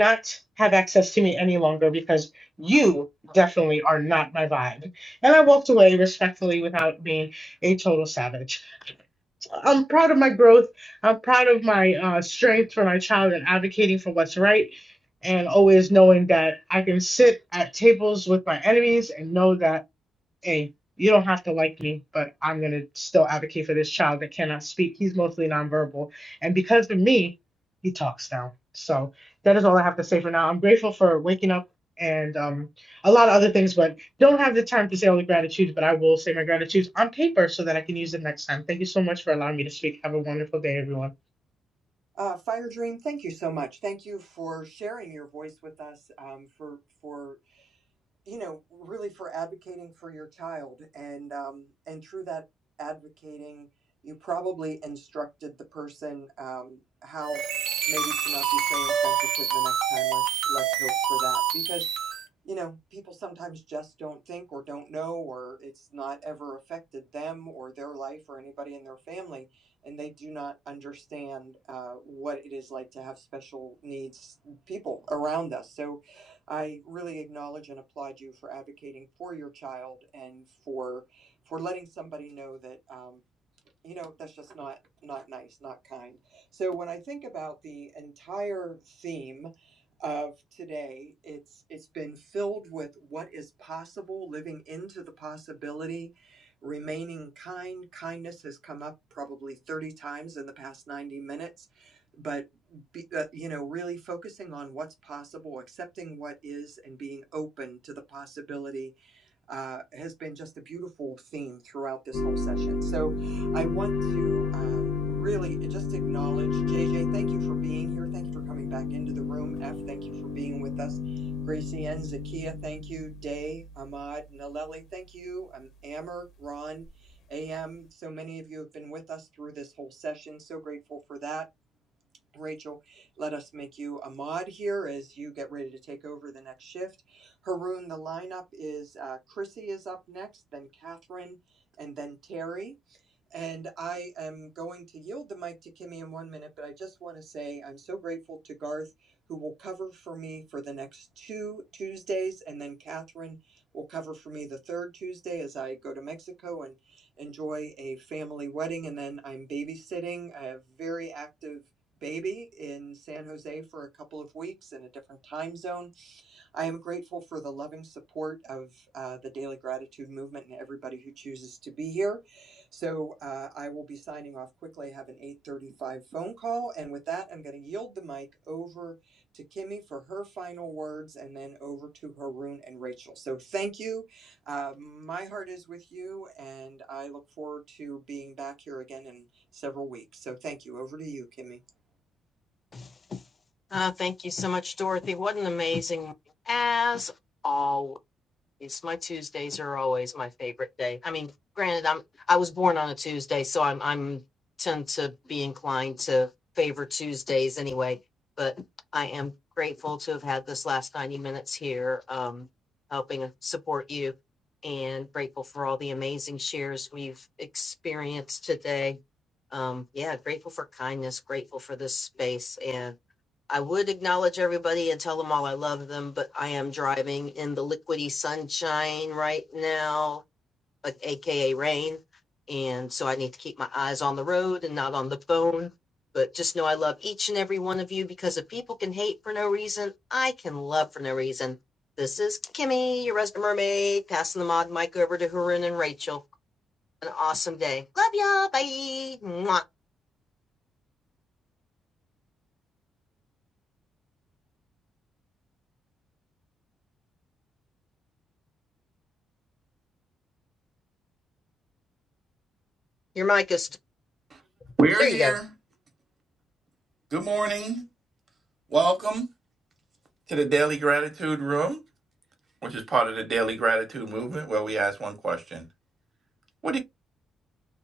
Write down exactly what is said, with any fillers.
not have access to me any longer because you definitely are not my vibe. And I walked away respectfully without being a total savage. I'm proud of my growth. I'm proud of my uh, strength for my child and advocating for what's right, and always knowing that I can sit at tables with my enemies and know that, hey, you don't have to like me, but I'm going to still advocate for this child that cannot speak. He's mostly nonverbal. And because of me, he talks now. So that is all I have to say for now. I'm grateful for waking up and um, a lot of other things, but don't have the time to say all the gratitudes, but I will say my gratitudes on paper so that I can use it next time. Thank you so much for allowing me to speak. Have a wonderful day, everyone. Uh, Fire Dream, thank you so much. Thank you for sharing your voice with us, um, for, for, you know, really for advocating for your child. And, um, and through that advocating, you probably instructed the person um, how maybe to not be so insensitive the next time. Let's, let's hope for that. Because, you know, people sometimes just don't think or don't know, or it's not ever affected them or their life or anybody in their family, and they do not understand uh, what it is like to have special needs people around us. So I really acknowledge and applaud you for advocating for your child and for for letting somebody know that, um, you know, that's just not, not nice, not kind. So when I think about the entire theme of today, it's it's been filled with what is possible, living into the possibility, remaining kind. Kindness has come up probably thirty times in the past ninety minutes, but be, uh, you know, really focusing on what's possible, accepting what is, and being open to the possibility uh, has been just a beautiful theme throughout this whole session. So I want to um, really just acknowledge J J. Thank you for being here. Thank you for coming back into the room. F, thank you for being with us. Gracie and Zakia, thank you. Day, Ahmad, Naleli, thank you. Um, Amber, Ron, A M, so many of you have been with us through this whole session. So grateful for that. Rachel, let us make you a mod here as you get ready to take over the next shift. Haroon, the lineup is uh, Chrissy is up next, then Catherine, and then Terry. And I am going to yield the mic to Kimmy in one minute, but I just want to say I'm so grateful to Garth, who will cover for me for the next two Tuesdays, and then Catherine will cover for me the third Tuesday as I go to Mexico and enjoy a family wedding. And then I'm babysitting a very active baby in San Jose for a couple of weeks in a different time zone. I am grateful for the loving support of uh, the Daily Gratitude Movement and everybody who chooses to be here. So uh, I will be signing off quickly. I have an eight thirty-five phone call. And with that, I'm going to yield the mic over to Kimmy for her final words, and then over to Haroon and Rachel. So thank you. Uh, my heart is with you, and I look forward to being back here again in several weeks. So thank you. Over to you, Kimmy. Uh, thank you so much, Dorothy. What an amazing, as always. My Tuesdays are always my favorite day. I mean, granted, I'm I was born on a Tuesday, so I'm I'm tend to be inclined to favor Tuesdays anyway. But I am grateful to have had this last ninety minutes here, um, helping support you, and grateful for all the amazing shares we've experienced today. Um, yeah, grateful for kindness, grateful for this space, and I would acknowledge everybody and tell them all I love them, but I am driving in the liquidy sunshine right now, like A K A rain. And so I need to keep my eyes on the road and not on the phone. But just know I love each and every one of you, because if people can hate for no reason, I can love for no reason. This is Kimmy, your resident mermaid, passing the mod mic over to Haroon and Rachel. An awesome day. Love ya. Bye. Mwah. Your mic is... We're there you here. Go. Good morning. Welcome to the Daily Gratitude Room, which is part of the Daily Gratitude Movement, where we ask one question. What do you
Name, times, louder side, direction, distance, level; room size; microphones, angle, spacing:
voice 1, 0.0-2.3 2.6-3.0 3.3-8.8 9.5-14.8 15.2-19.8 20.4-20.7 21.0-27.3 28.0-28.5 28.7-29.1 29.4-31.6 32.0-32.7 33.0-33.9 34.2-41.1, equal, 5° right, 0.6 m, -21 dB
voice 2, 42.1-46.8 47.0-47.7 48.3-52.4 52.8-53.7 54.0-57.4 57.9-62.2 62.4-83.2 83.8-131.5 132.3-141.4 141.8-143.0 143.3-161.6 162.0-191.6, right 4 dB, 70° right, 1.0 m, -38 dB
sound 1, 57.2-62.3, right 9 dB, 90° right, 0.6 m, -26 dB
sound 2, 112.1-123.6, left 4 dB, 80° left, 0.7 m, -30 dB
voice 3, 192.7-193.2 193.7-196.1 196.5-197.1 197.4-198.0 198.6-202.0 202.3-204.2 204.6-206.3 206.6-208.0 208.4-208.5 208.9-212.5 212.9-214.1 214.6-215.3 215.5-219.0 219.5-222.9 223.5-230.2 230.8-232.0 232.5-235.7 236.1-241.6 242.0-246.2 247.0-249.6 263.2-263.7 265.0-265.3, left 4 dB, 35° left, 0.5 m, -29 dB
voice 4, 264.8-265.5 267.1-267.8 268.7-269.3 270.3-271.8 272.6-275.6 276.6-276.8, right 3 dB, 40° right, 1.1 m, -25 dB
2.7 x 2.2 x 2.6 m
cardioid pair, 90°, 0 cm